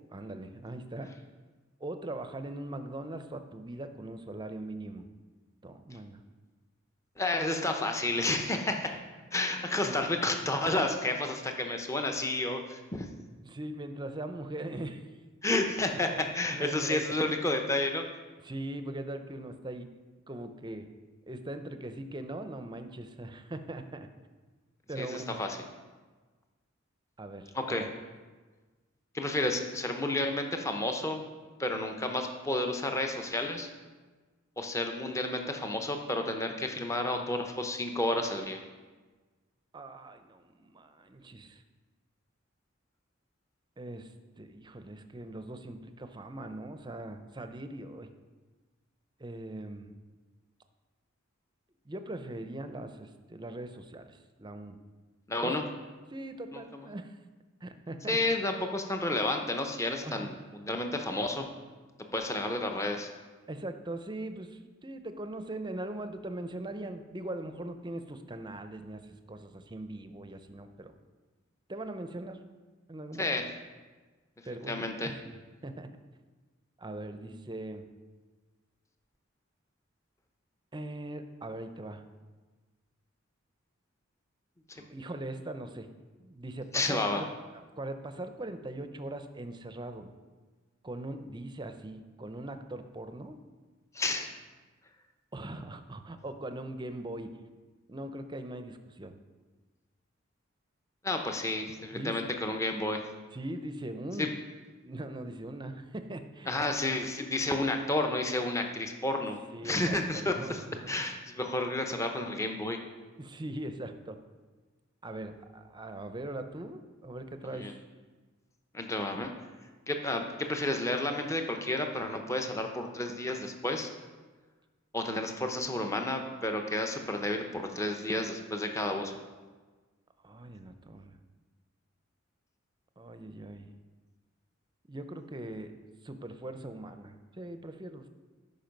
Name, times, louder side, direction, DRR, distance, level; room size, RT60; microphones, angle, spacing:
voice 1, 0.1-1.1 1.8-5.1 5.6-6.2 9.8-10.0 10.8-11.0 13.4-15.1 16.1-16.2 16.5-17.0 18.4-19.9 20.3-20.9 21.3-24.1 24.9-25.4 27.2-27.9 39.7-41.6 43.8-48.1 49.2-49.9 51.9-54.8 55.4-55.5 56.1-57.2 57.6-58.2 60.0-60.3 63.5-70.9 71.7-72.4 72.9-73.4 74.4-75.4 75.6-75.9 76.8-77.8 80.7-82.0 84.7-85.9 86.2-87.3 87.5-90.1 90.8-93.4 95.3-97.3 97.9-99.2 101.9-102.1 103.3-104.3 104.8-106.5 109.5-110.9 113.2-114.2 115.0-117.7 130.2-131.2 133.0-133.7 134.9-135.7 136.0-138.1, right 1 dB, 20° right, 8 dB, 0.6 m, -41 dB
voice 2, 7.2-8.9 9.3-13.1 15.4-18.0 25.0-25.7 27.5-27.9 29.1-31.2 31.6-33.7 34.6-38.6 55.3-55.6 56.5-56.9 58.1-61.5 62.1-63.1 73.2-73.4 74.7-75.1 84.7-84.8 86.7-87.2 93.9-94.3 101.0-103.0 104.2-104.3 106.5-109.4 109.6-110.6 110.9-112.8 117.5-117.7 118.7-119.3 119.9-123.9 124.9-129.1, left 2 dB, 15° left, 4 dB, 0.7 m, -31 dB
13.5 x 5.5 x 5.3 m, 1.3 s
head